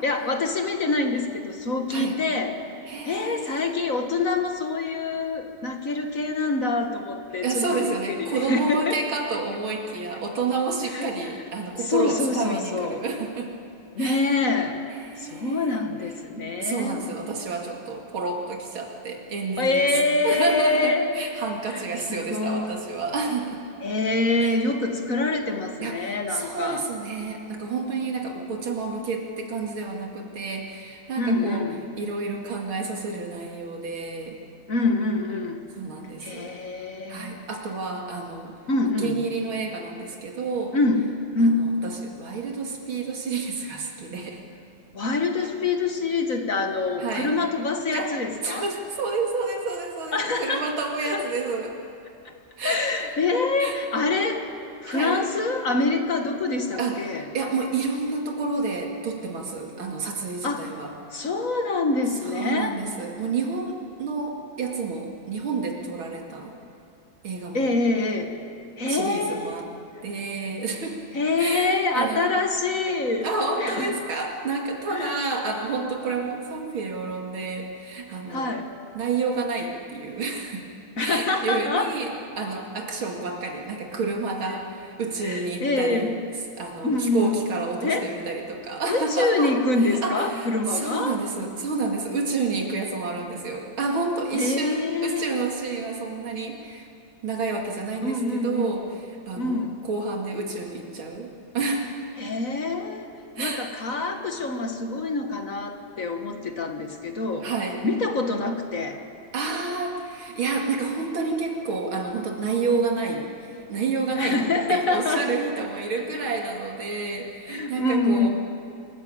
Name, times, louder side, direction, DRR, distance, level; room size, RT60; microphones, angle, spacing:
voice 1, 0.0-2.6 3.0-7.9 8.2-9.0 10.9-11.1 11.8-13.0 13.9-14.8 15.2-17.0 19.6-21.1 21.7-22.7 23.8-26.9 31.2-31.8 34.7-35.6 36.2-37.4 38.7-39.2 40.7-41.0 41.3-41.7 44.9-48.7 50.1-50.7 51.0-51.3 52.6-54.5 54.8-57.2 60.4-60.7 61.1-62.8 67.5-68.3 68.8-69.6 71.1-73.3 73.6-73.9 74.9-75.1 78.3-78.7 81.0-81.9 84.5-84.6 85.2-86.2 86.8-87.3 87.8-88.1 88.9-91.2 94.3-95.4 98.0-98.9 99.4-99.7 102.2-103.1 103.4-107.5 107.8-109.0 114.2-115.3 117.5-118.3, left 3 dB, 45° left, 5 dB, 1.7 m, -25 dB
voice 2, 2.9-3.7 7.4-13.5 14.0-14.3 14.9-15.8 16.6-19.9 20.2-23.6 24.4-24.5 25.8-31.6 32.0-34.4 35.8-36.5 37.1-38.6 39.0-40.8 41.4-44.4 47.0-47.3 47.9-48.2 48.4-51.8 52.6-52.8 53.6-53.8 54.9-55.2 56.8-57.0 57.3-60.9 62.2-66.6 67.2-67.8 68.9-69.7 70.0-71.0 71.4-72.3 73.2-78.6 78.9-80.6 81.0-86.1 86.6-89.6 89.8-96.9 97.2-101.9 103.4-103.7 107.4-107.8 109.3-118.3, right 4 dB, 85° right, 1 dB, 3.1 m, -29 dB
26.0 x 14.5 x 8.7 m, 2.5 s
omnidirectional pair, 2.2 m